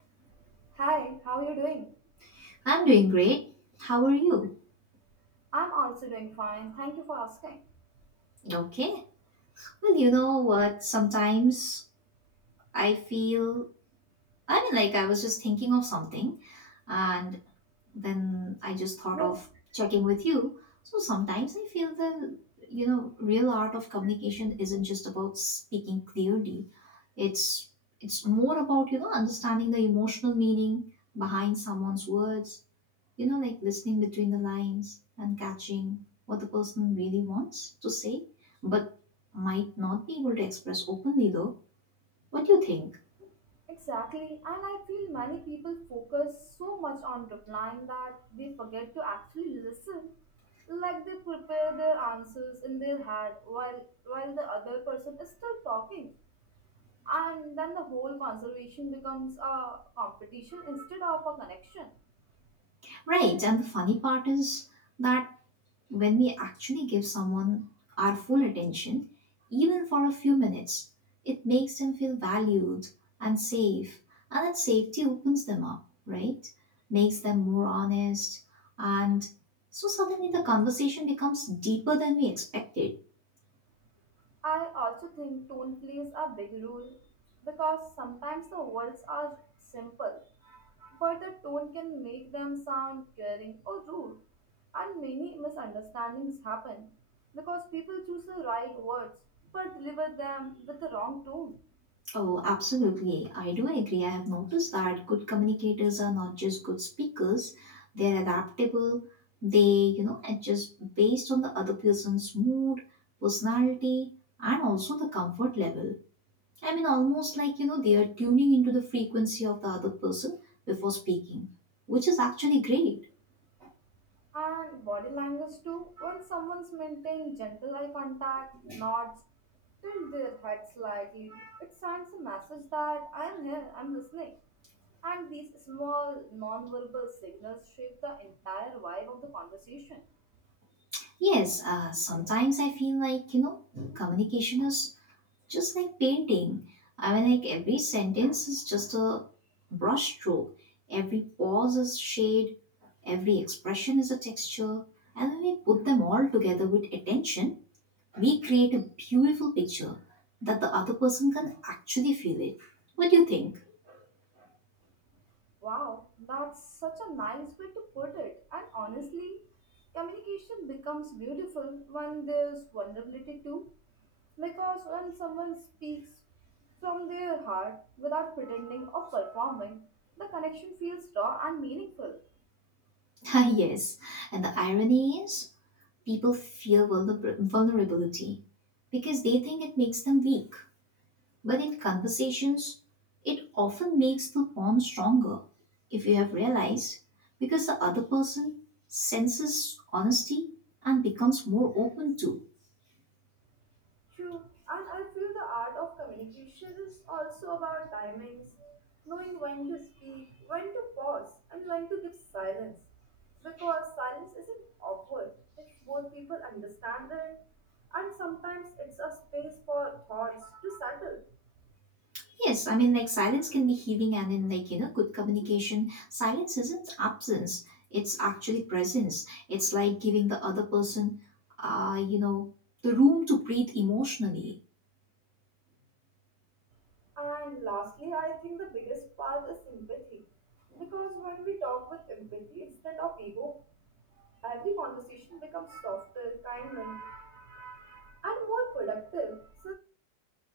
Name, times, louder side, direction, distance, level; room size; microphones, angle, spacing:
voice 1, 0.7-1.9 5.5-7.6 19.1-19.4 24.0-24.1 43.7-50.1 50.7-56.1 57.1-61.9 84.4-87.0 87.4-89.4 89.7-94.2 94.7-97.0 97.3-99.1 99.5-101.6 124.3-129.2 129.8-134.4 135.0-140.0 165.6-169.4 169.9-173.7 174.4-176.2 176.8-179.9 180.2-182.2 204.1-208.8 209.1-212.8 213.4-217.4 217.9-221.3 237.2-240.2 240.8-243.6 244.4-249.7, right 4 dB, 80° right, 0.6 m, -36 dB
voice 2, 2.3-3.5 3.8-4.5 8.4-9.0 9.6-11.8 12.7-13.7 14.5-17.4 17.9-19.3 19.7-20.5 20.9-22.4 22.7-27.7 28.0-30.9 31.1-32.6 33.2-36.0 36.3-38.2 38.6-38.9 39.3-41.5 42.3-42.9 62.8-64.7 65.0-65.3 65.9-67.6 68.0-69.0 69.5-70.8 71.3-72.9 73.2-74.0 74.3-75.8 76.1-76.4 76.9-78.4 78.8-79.3 79.7-83.0 102.1-109.1 109.4-112.8 113.2-114.1 114.4-116.0 116.6-120.4 120.7-121.5 121.9-123.0 123.6-123.7 128.7-128.8 140.9-144.9 145.5-146.6 147.0-149.2 149.7-150.5 150.9-152.5 153.1-154.8 155.2-157.5 158.1-160.0 160.4-162.7 163.0-163.6 163.9-164.0 183.2-185.5 186.1-188.4 188.9-190.6 191.4-192.7 193.2-195.4 195.9-197.0 197.4-198.5 198.9-200.5 200.8-202.4 222.4-231.2 231.6-232.5 232.8-234.6, left 1 dB, 45° right, 1.7 m, -28 dB
5.3 x 3.0 x 3.2 m
omnidirectional pair, 2.1 m